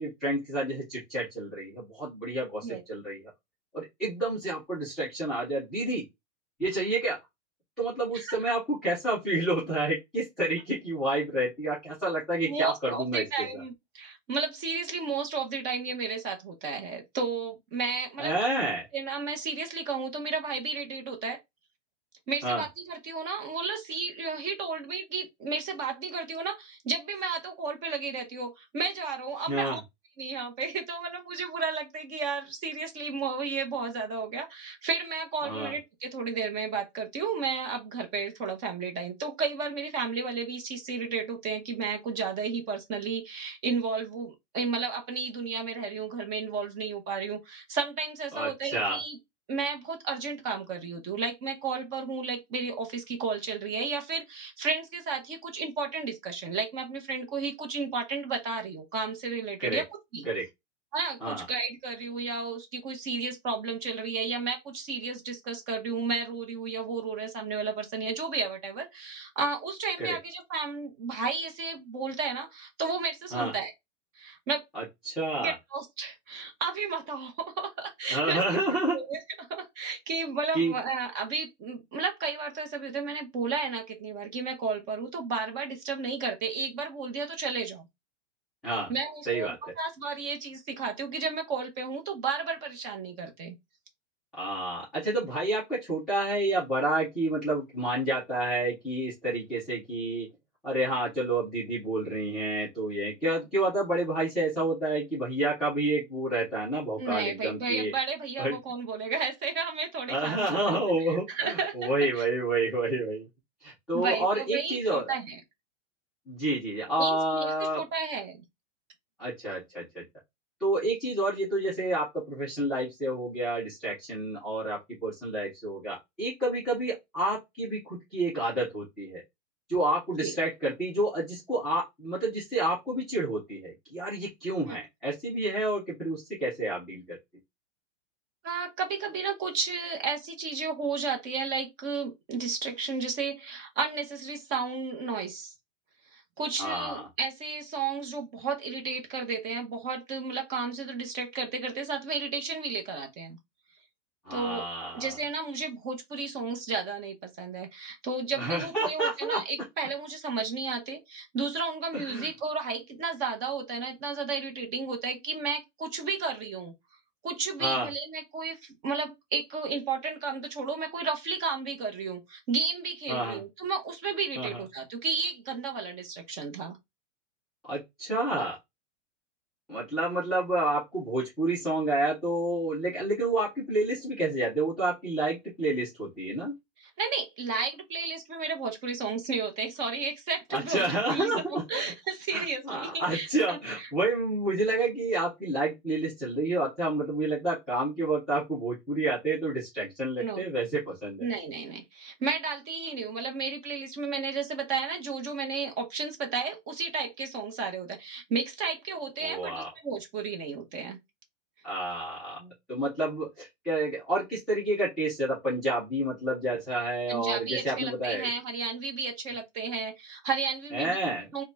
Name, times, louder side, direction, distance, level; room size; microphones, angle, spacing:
voice 1, 0.0-3.2 3.7-6.0 6.6-7.2 7.8-13.6 18.2-18.9 22.4-22.6 29.5-29.8 35.4-35.7 48.3-49.0 59.6-59.8 60.2-60.4 61.2-61.4 70.0-70.2 73.3-73.5 74.7-75.5 78.1-79.0 80.5-80.7 88.6-88.9 89.3-89.6 94.3-100.3 100.6-107.9 108.4-108.6 110.1-113.3 113.6-115.1 116.3-117.8 119.2-120.0 120.6-129.2 129.7-137.2 146.6-147.0 154.2-155.1 158.4-159.4 161.9-162.3 167.6-167.9 173.1-173.4 174.4-174.6 177.6-178.6 179.7-186.5 190.5-191.9 192.3-201.3 209.2-209.7 211.6-218.3 220.7-221.3, right 2 dB, ahead, 0.3 m, -29 dB
voice 2, 12.5-18.3 18.9-21.4 22.3-29.8 30.2-49.2 49.5-59.8 60.1-60.3 60.9-73.7 74.2-74.6 75.4-79.2 79.5-87.9 88.9-93.5 107.0-110.8 111.1-112.2 113.9-115.4 117.0-118.4 130.2-130.3 134.7-134.8 138.4-145.5 146.1-153.4 154.3-154.7 154.9-166.7 167.2-176.8 186.8-191.4 191.7-193.9 200.2-200.4 201.2-211.0 217.1-221.0 221.3-221.4, right 5 dB, 25° right, 0.7 m, -33 dB
3.6 x 2.2 x 3.3 m
supercardioid pair, 160°, 35 cm